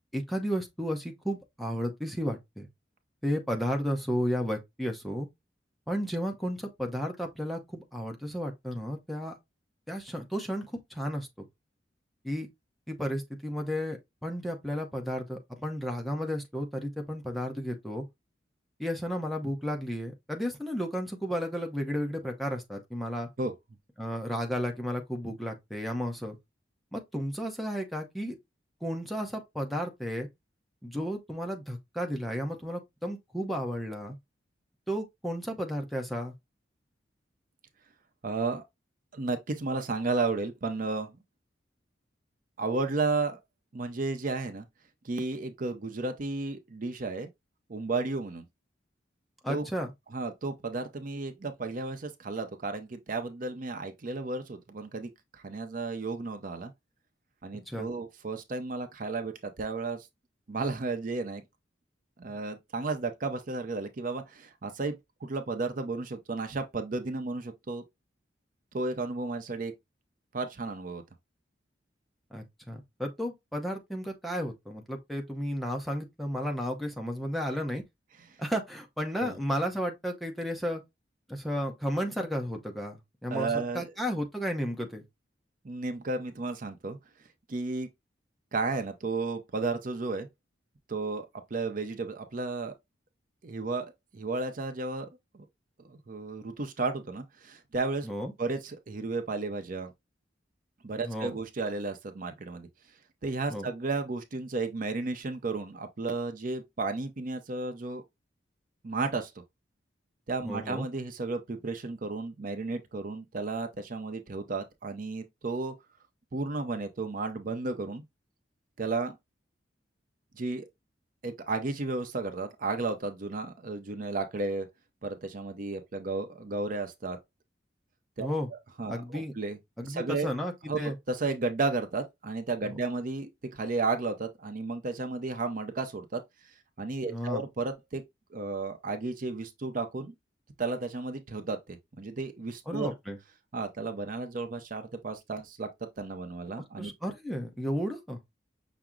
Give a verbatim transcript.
एखादी वस्तू अशी खूप आवडतीशी वाटते. ते पदार्थ असो या व्यक्ती असो. पण जेव्हा कोणचा पदार्थ आपल्याला खूप आवडतंसं वाटतं ना, त्या त्या क्षण तो क्षण खूप छान असतो, की ती परिस्थितीमध्ये पण ते आपल्याला पदार्थ आपण रागामध्ये असलो, तरी ते आपण पदार्थ घेतो, की असं ना मला भूक लागली आहे. कधी असतं ना लोकांचं खूप अलग-अलग, वेगळे-वेगळे प्रकार असतात, की मला हो. अ, राग आला, की मला खूप भूक लागते या मग असं. मग तुमचं असं आहे का, की कोणचा असा पदार्थ आहे, जो तुम्हाला धक्का दिला या मग तुम्हाला एकदम खूप आवडला? तो कोणचा पदार्थ आहे असा? अ, नक्कीच मला सांगायला आवडेल, पण अ, आवडला म्हणजे जे आहे ना, की एक गुजराती डिश आहे, उंबाडियो म्हणून. तो अच्छा. हां, तो पदार्थ मी एकदा पहिल्या वेळेसच खाल्ला तो. कारण की त्याबद्दल मी ऐकलेलं बरंच होतं, पण कधी खाण्याचा योग नव्हता आला. आणि अच्छा. तो फर्स्ट टाईम मला खायला भेटला त्यावेळेस मला जे आहे ना, एक अ, चांगलाच धक्का बसल्यासारखं झालं, की बाबा असाही कुठला पदार्थ बनू शकतो आणि अशा पद्धतीनं बनू शकतो. तो एक अनुभव माझ्यासाठी एक फार छान अनुभव होता. अच्छा. तर तो पदार्थ नेमकं काय होतं? मतलब ते तुम्ही नाव सांगितलं, मला नाव काही समजमध्ये आलं नाही. पण ना हो. मला असं वाटतं काहीतरी असं असं खमणसारखं होतं का? या मग असं काय अ, काय होतं काय नेमकं ते? नेमकं मी तुम्हाला सांगतो, की काय आहे ना, तो पदार्थ जो आहे, तो आपल्या व्हेजिटेबल आपला हिवा हिवाळ्याचा जेव्हा अ, ऋतू स्टार्ट होतो ना, त्यावेळेस हो, बरेच हिरवे पालेभाज्या, बऱ्याच हो, काही गोष्टी आलेल्या असतात मार्केटमध्ये. तर ह्या हो. सगळ्या गोष्टींचं एक मॅरिनेशन करून आपलं जे पाणी पिण्याचा जो माठ असतो, त्या हो, हो. माठामध्ये हे सगळं प्रिपरेशन करून, मॅरिनेट करून त्याला त्याच्यामध्ये ठेवतात आणि तो पूर्णपणे तो माठ बंद करून त्याला जी एक आगीची व्यवस्था करतात. आग लावतात. जुना अ, जुने लाकडे, परत त्याच्यामध्ये आपल्या गव गवऱ्या असतात. त्या हो. हां, अगदी, उपले अगदी सगळे तसं ना, की हो, ते तसा एक गड्डा करतात आणि त्या हो. गड्ड्यामध्ये ते खाली आग लावतात आणि मग त्याच्यामध्ये हा मडका सोडतात आणि हां. याच्यावर परत ते अ, आगीचे विस्तू टाकून त्याला त्याच्यामध्ये ठेवतात ते. म्हणजे ते अरे विस्तूवर बापरे! हां, त्याला बनायला जवळपास चार ते पाच तास लागतात त्यांना बनवायला आणि असं अरे एवढं?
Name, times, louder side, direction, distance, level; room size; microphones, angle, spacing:
voice 1, 0.1-2.7 3.2-5.3 5.9-9.3 9.9-11.3 12.2-12.5 12.9-18.0 18.8-23.3 24.0-26.4 26.9-28.4 28.8-30.3 30.8-34.2 34.9-36.3 49.4-49.9 57.7-57.9 62.2-62.3 72.3-77.8 78.4-80.8 81.3-83.0 83.2-85.0 98.0-98.3 101.0-101.3 103.5-103.7 110.4-110.9 128.2-128.5 128.9-129.3 129.8-130.9 132.7-132.8 137.1-137.4 142.7-143.2 146.8-148.2, equal, ahead, 0.7 m, -33 dB
voice 2, 38.2-38.6 39.1-41.2 42.6-43.4 43.7-44.7 45.0-47.3 47.7-48.4 49.5-49.6 50.1-55.1 55.4-56.7 57.4-60.1 60.5-61.4 62.2-65.0 65.2-67.8 68.7-69.7 70.3-71.0 79.2-79.4 83.3-83.9 85.6-87.0 87.5-87.9 88.5-90.3 90.9-91.3 91.5-92.7 93.4-95.1 95.3-95.4 95.9-98.1 98.4-99.9 100.8-102.7 103.2-108.0 108.8-109.3 110.3-115.7 116.3-118.0 118.8-119.2 120.4-120.7 121.2-124.7 125.0-127.2 128.2-128.3 128.8-129.6 129.9-130.3 130.7-136.2 136.8-138.0 138.3-140.1 140.6-142.9 143.5-145.7 146.0-146.9, right 3 dB, 50° right, 0.6 m, -33 dB
5.9 x 2.0 x 3.6 m
head